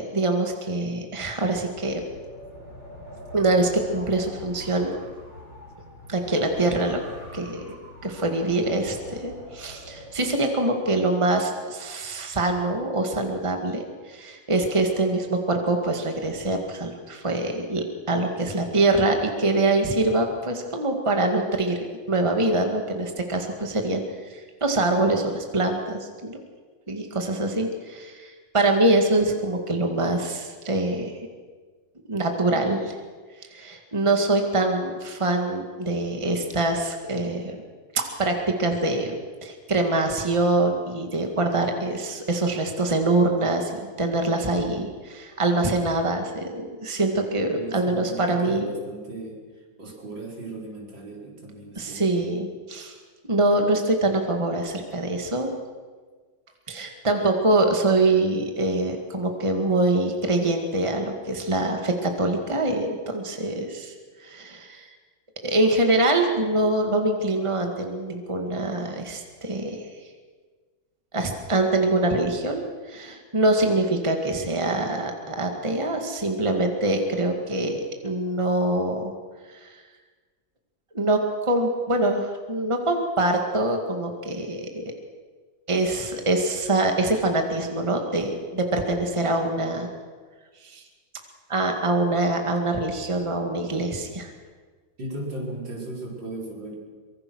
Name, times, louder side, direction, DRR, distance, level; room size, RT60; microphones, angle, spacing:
voice 1, 0.0-2.0 3.3-4.9 6.1-7.0 7.3-7.7 8.0-26.4 26.9-31.1 32.1-32.9 33.5-37.6 37.9-39.1 39.4-43.7 44.0-48.7 51.8-52.9 53.3-55.5 56.7-63.9 64.2-64.9 65.4-69.9 71.1-72.6 72.9-79.1 79.5-79.8 80.9-84.8 85.7-89.9 90.6-90.8 91.5-94.3, right 2 dB, 15° right, 4 dB, 2.1 m, -24 dB
Wind, 1.7-10.4, left 1 dB, 75° left, 8.8 m, -43 dB
voice 2, 47.5-52.3 95.0-96.8, right 2 dB, 75° right, -1 dB, 5.1 m, -37 dB
24.5 x 22.5 x 6.4 m, 1.4 s
omnidirectional pair, 2.0 m